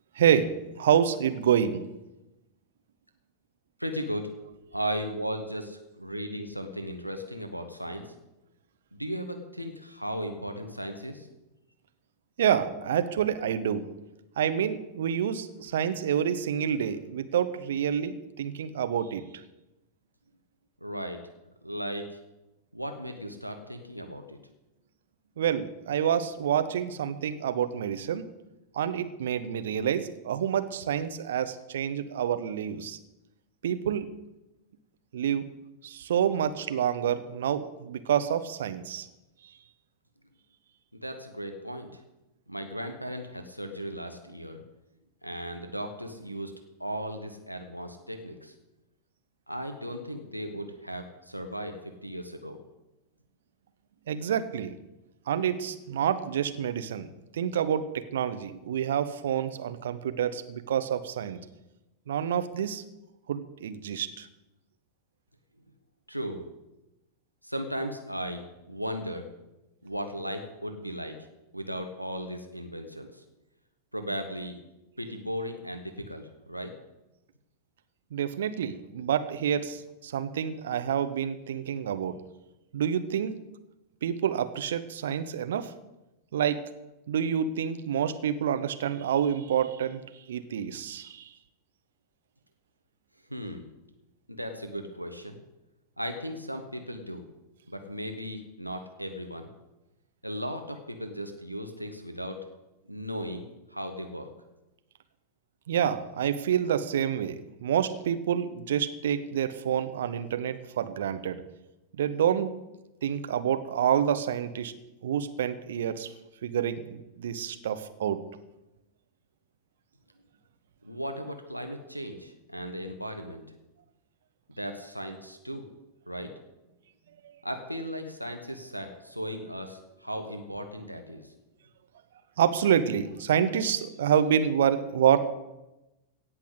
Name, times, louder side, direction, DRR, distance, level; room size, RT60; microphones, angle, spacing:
voice 1, 0.2-0.5 0.8-1.8 12.4-13.8 14.4-19.2 25.4-28.3 28.7-33.0 33.6-34.1 35.1-35.5 35.8-39.1 54.1-54.7 55.3-57.1 57.3-61.4 62.1-62.8 63.3-64.3 78.1-82.2 82.7-83.4 84.0-85.7 86.3-86.6 87.1-90.0 90.3-91.3 105.7-111.4 112.0-112.5 113.0-114.7 115.0-116.1 116.4-118.2 132.4-135.2, right 9 dB, 60° right, 10 dB, 1.0 m, -28 dB
voice 2, 3.8-4.3 4.7-8.1 8.9-11.3 20.8-21.2 21.6-22.2 22.7-24.4 40.9-42.0 42.5-44.6 45.2-46.5 46.8-48.5 49.5-52.6 66.1-66.4 67.4-69.3 69.8-71.2 71.5-73.2 73.9-74.6 75.0-76.7 93.3-93.7 94.3-95.4 96.0-97.3 97.7-99.5 100.2-102.4 102.9-103.4 103.7-104.3 120.8-123.4 124.6-125.7 126.1-126.3 127.4-131.3, equal, 90° right, 5 dB, 1.1 m, -36 dB
17.0 x 6.1 x 8.1 m, 0.98 s
figure-of-eight pair, 90°, 0 cm